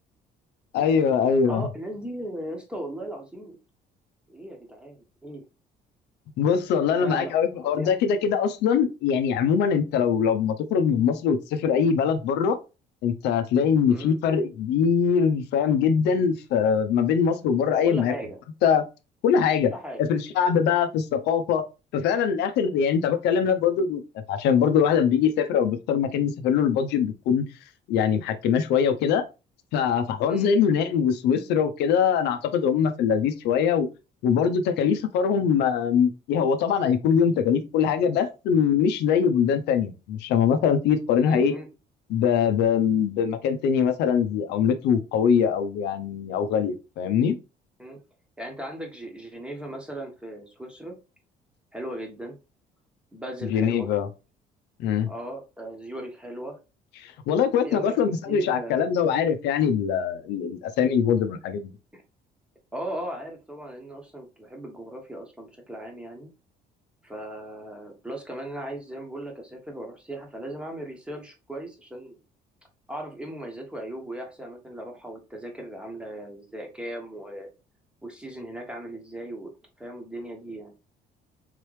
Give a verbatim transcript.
ايوه اه ايوه. الناس دي يا اسطى والله العظيم. ايه يا جدعان ايه؟ بص والله انا لا معاك لا قوي في الحوار ده، فظيع. كده كده اصلا يعني عموما انت لو لو ما تخرج من مصر وتسافر اي بلد بره، انت هتلاقي ان في مم. فرق كبير فاهم جدا في ما بين مصر وبره اي كل مكان حاجه. حتى. كل كل حاجه حاجه. في الشعب بقى، في الثقافه، ففعلا اخر يعني انت بتكلم لك برضه عشان برضه الواحد لما بيجي يسافر او بيختار مكان يسافر له البادجت بتكون يعني محكمه شويه وكده. ف- فحوار زي مم. اليونان وسويسرا وكده انا اعتقد هم في اللذيذ شويه. وبرضه تكاليف سفرهم آم، يعني هو طبعا هيكون ليهم تكاليف كل حاجه، بس مش زي بلدان تانية. مش لما مثلا تيجي تقارنها ايه مم. ب... ب... بمكان تاني مثلا زي- عملته قويه او يعني او غاليه، فاهمني؟ مم. يعني انت عندك ج- جنيفا مثلا في سويسرا، حلوه جدا. بازل حلوه. جنيفا. مم. اه آه، زيورخ حلوه. والله كويس انك اصلا بتسرش على الامستن. الكلام ده وعارف يعني ال... ال- الاسامي المدن والحاجات دي. اه اه عارف طبعا، لان اصلا كنت بحب الجغرافيا اصلا بشكل عام يعني. ف بلس كمان انا عايز زي ما بقول لك اسافر واروح سياحه، فلازم اعمل ريسيرش كويس عشان اعرف ايه مميزات وعيوب وايه احسن اماكن اللي اروحها، والتذاكر عامله ازاي كام و... والسيزون هناك عامل ازاي و- فاهم الدنيا دي يعني.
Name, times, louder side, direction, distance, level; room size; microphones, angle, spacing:
voice 1, 0.7-1.7 6.4-12.6 13.0-18.1 18.6-18.8 19.2-19.7 20.1-21.6 21.9-24.0 24.3-27.5 27.9-29.2 29.7-33.9 34.2-41.5 42.1-47.3 53.4-54.1 54.8-55.1 57.0-61.7, left 7 dB, 80° left, 0.6 m, -22 dB
voice 2, 1.4-3.6 4.3-5.4 6.9-7.3 7.6-7.9 13.9-14.2 17.8-18.4 19.7-20.1 30.3-30.5 41.2-41.7 47.8-48.0 48.4-51.0 51.7-52.4 53.1-53.9 55.1-56.6 57.6-58.9 61.9-62.0 62.7-66.3 67.0-72.2 72.9-77.5 78.0-79.5 79.8-80.7, right 1 dB, 5° right, 1.1 m, -37 dB
3.7 x 3.1 x 3.2 m
cardioid pair, 110°, 17 cm